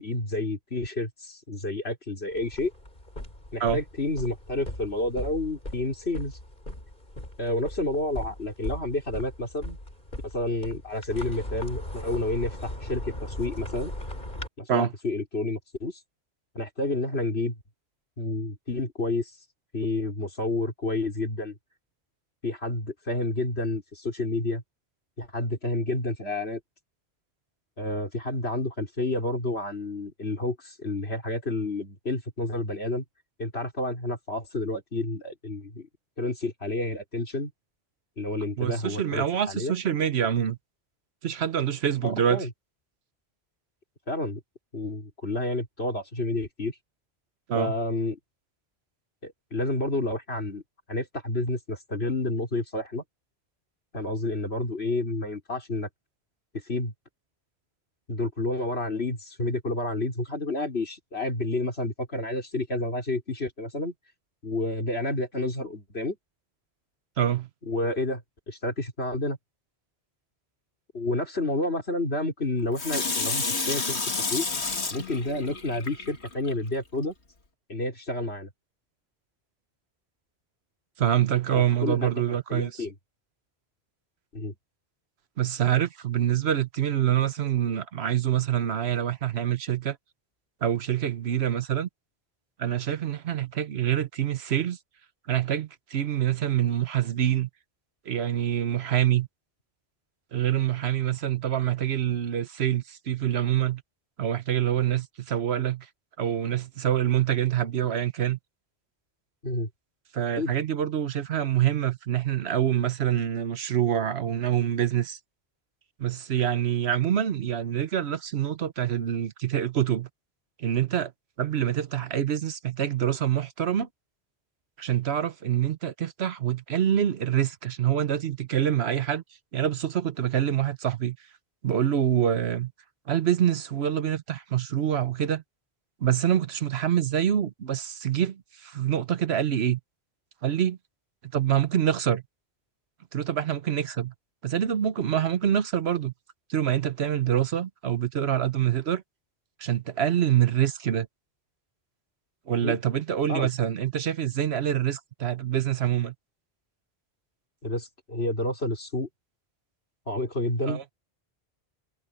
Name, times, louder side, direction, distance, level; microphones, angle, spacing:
voice 1, 0.0-2.7 3.5-6.3 7.4-9.8 10.3-13.9 14.6-16.0 16.5-17.6 18.2-19.3 19.7-21.5 22.4-24.6 25.2-26.6 27.8-33.0 33.4-35.9 36.2-37.5 38.2-39.7 42.0-42.5 44.1-44.4 44.7-46.7 47.5-48.2 49.2-50.6 50.9-53.0 53.9-55.9 56.7-56.9 58.1-63.9 64.4-66.2 67.7-68.2 68.5-69.4 70.9-74.0 74.3-74.4 74.9-77.1 77.7-78.5 81.5-82.9 84.3-84.5 109.4-109.7 110.4-110.5 152.6-152.8 153.3-153.5 157.6-159.1 160.1-160.8, left 2 dB, 75° left, 4.7 m, -30 dB
sound 1, 2.3-14.5, left 1 dB, 50° left, 6.4 m, -38 dB
voice 2, 38.6-40.6 41.2-42.5 47.5-47.7 67.2-67.5 81.0-82.8 85.4-90.0 90.6-91.9 92.6-94.8 95.3-97.5 98.1-99.3 100.3-103.8 104.2-105.9 106.2-108.4 110.1-115.2 116.0-120.1 120.6-121.1 121.4-123.9 124.8-129.2 129.5-131.2 131.6-132.7 133.1-135.4 136.0-139.8 140.4-140.8 141.2-142.2 143.1-144.1 144.4-146.1 146.5-149.0 149.6-151.1 152.5-156.1 160.7-160.8, right 10 dB, 75° right, 1.1 m, -26 dB
Water tap faucet / Sink (filling or washing), 72.7-76.5 77.0-77.1, left 4 dB, 90° left, 2.4 m, -30 dB
omnidirectional pair, 1.1 m